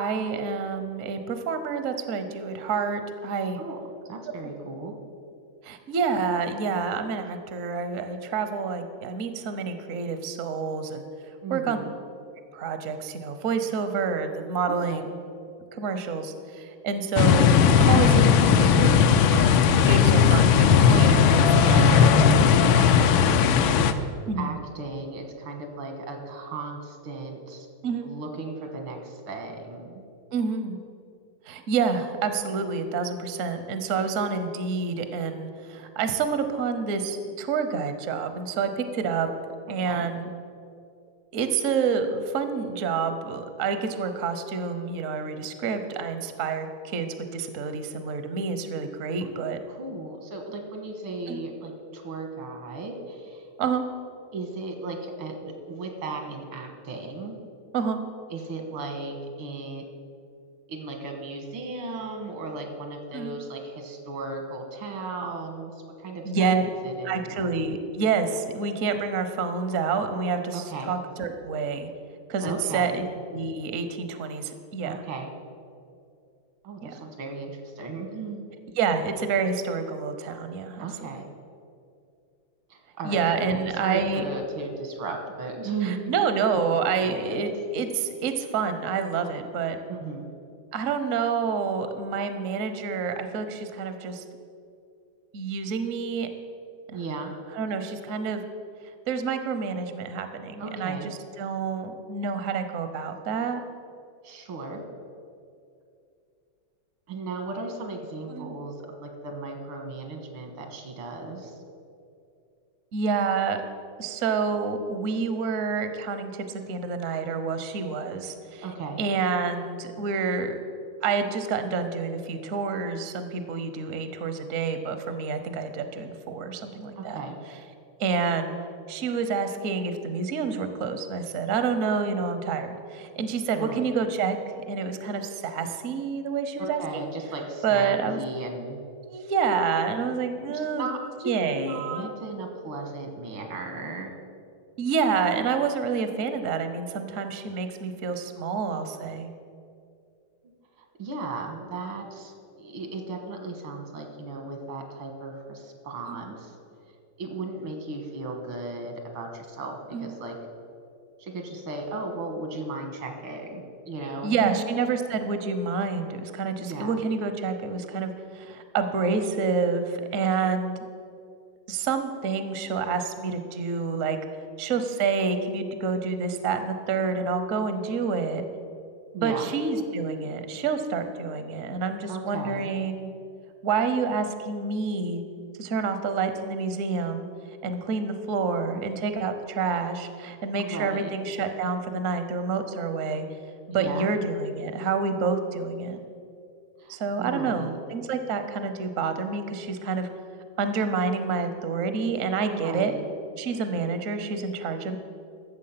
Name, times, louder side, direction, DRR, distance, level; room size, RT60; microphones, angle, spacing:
voice 1, 0.0-3.6 5.6-11.0 11.5-11.8 12.5-15.0 15.7-17.5 17.8-21.9 24.3-24.5 27.8-28.1 30.3-30.8 31.5-39.3 39.7-40.3 41.3-49.6 51.3-51.4 53.6-53.8 57.7-58.0 63.1-63.4 66.2-66.6 67.0-71.9 72.3-75.0 76.8-76.9 78.8-80.9 81.1-81.2 83.0-84.2 85.8-89.8 90.7-94.2 95.3-96.3 96.9-97.0 97.5-98.4 99.1-103.6 108.3-108.5 112.9-113.6 114.0-118.6 119.0-120.5 121.0-127.2 128.0-128.5 128.9-134.4 134.7-137.0 137.6-138.2 139.1-140.9 141.3-142.1 144.8-149.3 156.1-156.2 159.9-160.1 164.2-170.8 171.7-174.2 174.6-178.4 179.1-183.1 183.6-185.2 185.6-187.3 187.6-193.3 193.7-196.0 196.9-200.1 200.6-202.9 203.4-205.0, right 5 dB, 60° right, 9 dB, 0.8 m, -28 dB
voice 2, 4.1-5.0 11.4-11.9 14.6-15.1 21.5-23.4 23.8-24.0 24.4-27.7 28.0-30.0 39.8-40.1 49.2-53.5 54.3-57.3 58.3-59.8 60.7-65.7 66.0-67.4 70.5-70.9 72.4-73.0 74.8-75.3 76.6-78.5 80.8-81.3 82.7-86.1 86.5-86.6 87.0-87.4 89.9-90.3 96.9-97.3 100.6-101.1 104.2-104.8 107.1-108.8 109.0-111.6 118.6-119.0 127.0-127.4 133.5-133.8 136.6-138.8 140.5-144.1 151.0-156.5 157.2-160.4 161.2-164.6 166.6-166.9 179.1-179.5 182.1-182.7 190.5-191.1 193.7-194.1 196.8-197.8 202.4-203.0, right 3 dB, 85° right, 4 dB, 2.2 m, -35 dB
sound 1, 17.2-23.9, left 7 dB, 75° left, 1.4 m, -17 dB
14.0 x 7.1 x 5.7 m, 2.4 s
omnidirectional pair, 2.3 m